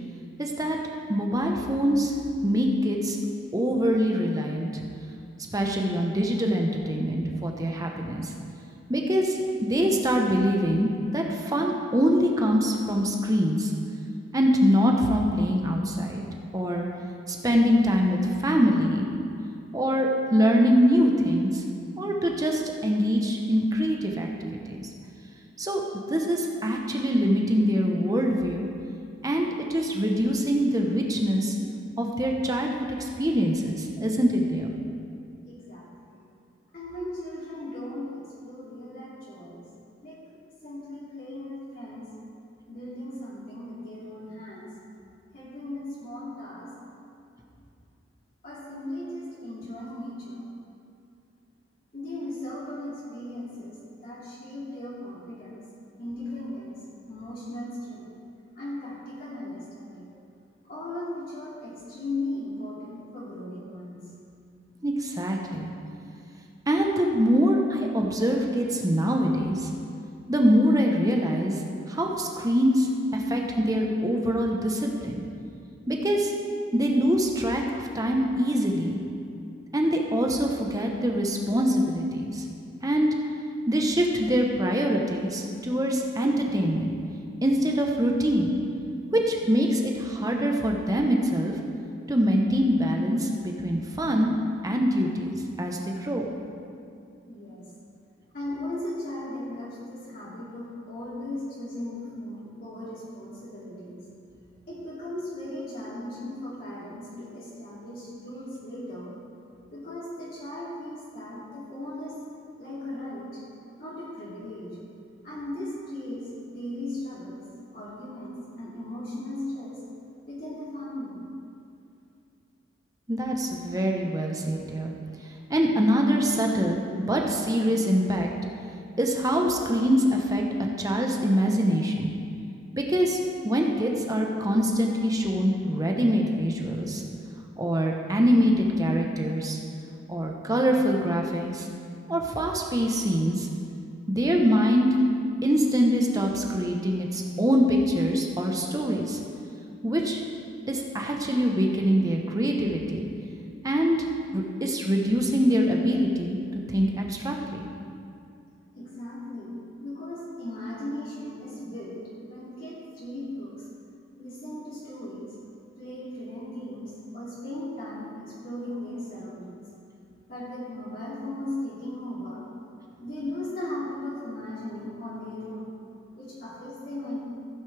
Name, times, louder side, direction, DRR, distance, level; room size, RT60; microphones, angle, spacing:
voice 1, 0.4-0.8 1.1-2.2 2.4-3.2 3.5-4.8 5.5-8.3 8.9-13.7 14.3-16.2 16.5-16.9 17.3-19.1 19.7-21.6 22.0-24.8 25.6-28.7 29.2-31.6 32.0-34.7 64.8-65.7 66.7-69.7 70.3-71.6 71.9-75.2 75.9-76.3 76.7-79.0 79.7-82.5 82.8-83.1 83.7-86.9 87.4-88.5 89.1-91.5 92.1-94.3 94.6-96.3 123.1-124.9 125.5-128.3 129.0-130.4 130.8-132.1 132.7-137.0 137.6-139.6 140.1-141.7 142.1-143.5 144.1-145.0 145.4-149.2 149.8-150.2 150.7-153.1 153.6-156.4 156.7-157.6, equal, 20° right, 1 dB, 1.0 m, -24 dB
voice 2, 35.4-36.2 36.7-39.7 40.0-40.2 40.6-42.1 42.7-44.7 45.3-46.7 48.4-50.5 51.9-55.6 56.0-56.8 57.1-58.2 58.5-60.1 60.7-64.0 97.3-97.7 98.3-104.0 104.7-109.2 109.7-112.2 112.6-113.4 113.8-114.8 115.2-117.4 117.7-119.8 120.3-121.3 158.7-162.0 162.3-163.6 164.2-165.3 165.8-169.6 170.3-172.5 173.0-175.7 176.1-177.2, left 1 dB, 50° left, -9 dB, 2.8 m, -37 dB
15.5 x 9.0 x 3.4 m, 2.5 s
head